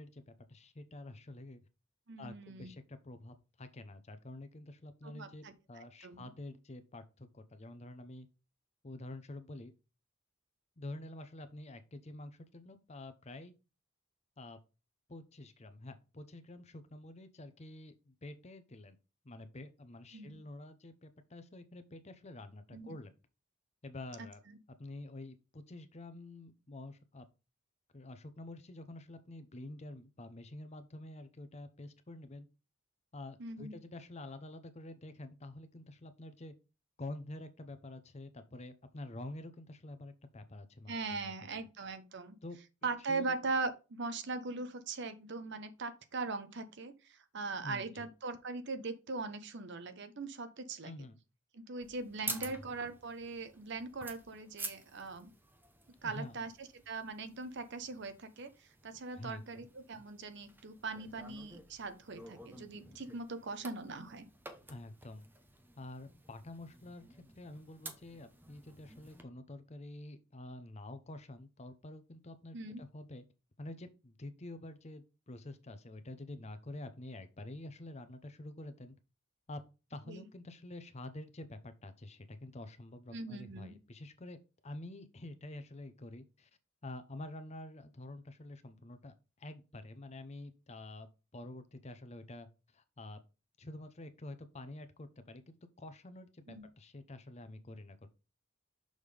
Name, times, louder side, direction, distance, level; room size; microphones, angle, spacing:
voice 1, 0.0-1.6 2.2-8.3 8.8-9.7 10.8-13.5 14.4-14.6 15.1-19.0 19.2-23.1 23.8-24.4 24.7-27.3 27.9-32.5 33.1-36.5 37.0-41.3 42.4-42.6 43.1-43.4 47.6-48.1 50.8-51.2 52.2-52.6 56.0-56.5 59.1-59.7 64.7-65.3 65.8-73.2 73.6-78.9 79.5-79.6 79.9-84.4 84.6-86.5 86.8-91.1 91.3-92.5 92.7-93.2 93.6-98.1, left 1 dB, 30° left, 0.7 m, -48 dB
voice 2, 2.1-2.7 5.0-6.3 20.1-20.4 22.7-23.0 24.2-24.6 33.4-33.7 40.9-42.3 42.8-50.9 51.5-55.3 56.0-58.5 58.8-64.3 72.5-72.8 80.1-80.2 83.1-83.8 96.5-96.7, right 3 dB, 55° right, 0.8 m, -40 dB
sound 1, 51.8-69.2, right 2 dB, 10° right, 0.8 m, -50 dB
6.4 x 3.7 x 4.9 m
head